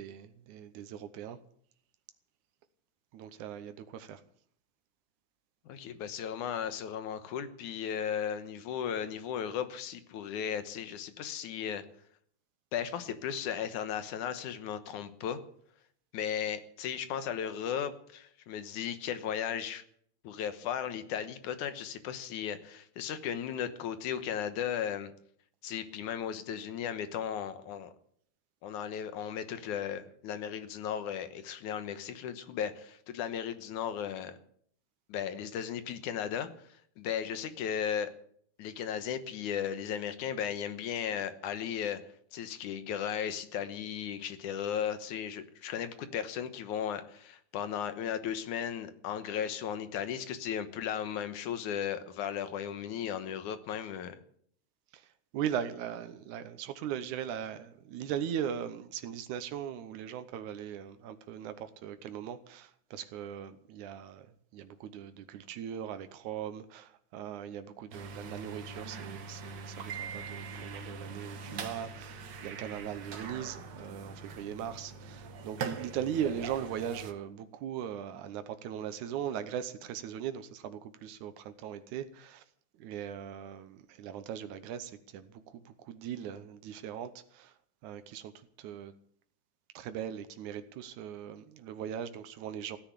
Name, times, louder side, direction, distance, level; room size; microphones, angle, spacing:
voice 1, 0.0-1.4 3.1-4.2 54.9-82.4 82.8-87.6 87.8-88.9 89.7-92.8, right 9 dB, 85° right, 2.4 m, -39 dB
voice 2, 5.7-11.8 12.7-15.4 16.1-19.8 20.2-25.1 25.6-27.9 28.6-34.4 35.1-36.5 37.0-38.1 38.6-42.0 42.3-54.2, left 8 dB, 80° left, 2.6 m, -36 dB
sound 1, 67.9-77.1, right 5 dB, 50° right, 1.4 m, -42 dB
16.5 x 10.5 x 8.2 m
omnidirectional pair, 3.4 m